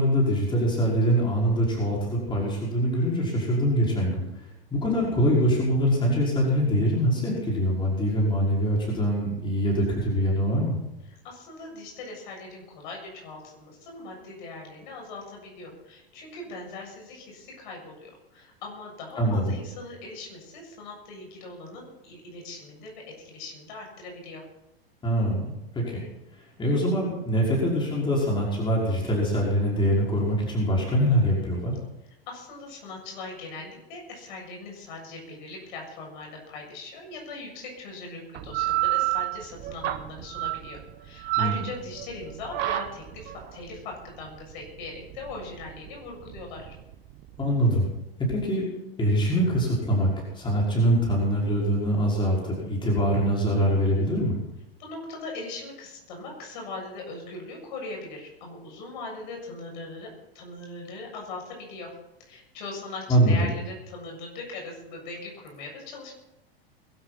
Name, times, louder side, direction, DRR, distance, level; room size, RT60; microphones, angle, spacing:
voice 1, 0.0-4.2 4.7-10.8 19.2-19.5 25.0-26.0 26.6-31.7 41.4-41.6 47.4-47.9 48.3-48.7 49.0-50.1 50.3-54.3 63.1-63.5, equal, 15° left, -3 dB, 5.5 m, -24 dB
voice 2, 11.2-24.4 32.3-46.8 54.8-60.1 60.3-61.9 62.3-66.1, left 3 dB, 50° left, 1 dB, 7.3 m, -40 dB
sound 1, 38.3-47.5, right 17 dB, 35° right, 1.1 m, -30 dB
22.5 x 13.0 x 4.2 m, 0.90 s
figure-of-eight pair, 90°, 30 cm